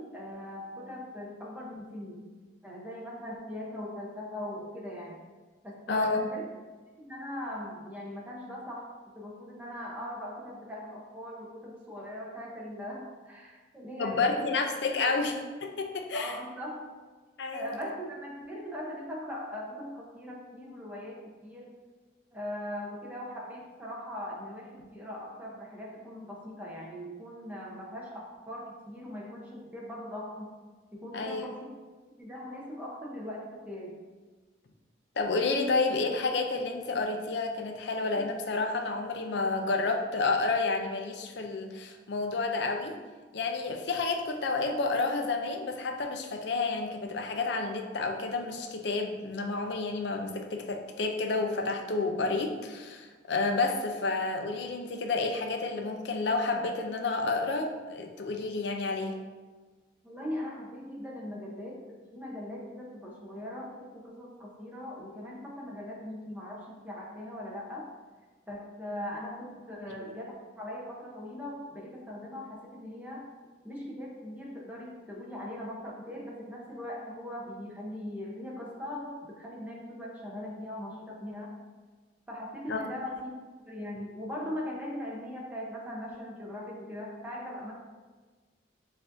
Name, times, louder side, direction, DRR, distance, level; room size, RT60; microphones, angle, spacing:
voice 1, 0.0-2.2 2.6-5.2 5.6-6.5 7.0-14.5 15.0-15.3 16.1-16.9 17.5-21.7 22.3-30.5 30.9-31.7 32.2-34.0 35.5-35.7 38.1-38.2 60.0-67.9 68.5-73.3 73.6-81.6 82.3-83.4 83.7-87.7, left 1 dB, 10° right, -4 dB, 0.7 m, -40 dB
voice 2, 5.9-6.2 14.0-15.4 15.6-16.3 17.4-17.7 31.1-31.5 35.2-43.0 43.3-59.2 82.7-82.8, left 3 dB, 70° left, 4 dB, 0.5 m, -30 dB
6.7 x 2.6 x 2.6 m, 1.4 s
head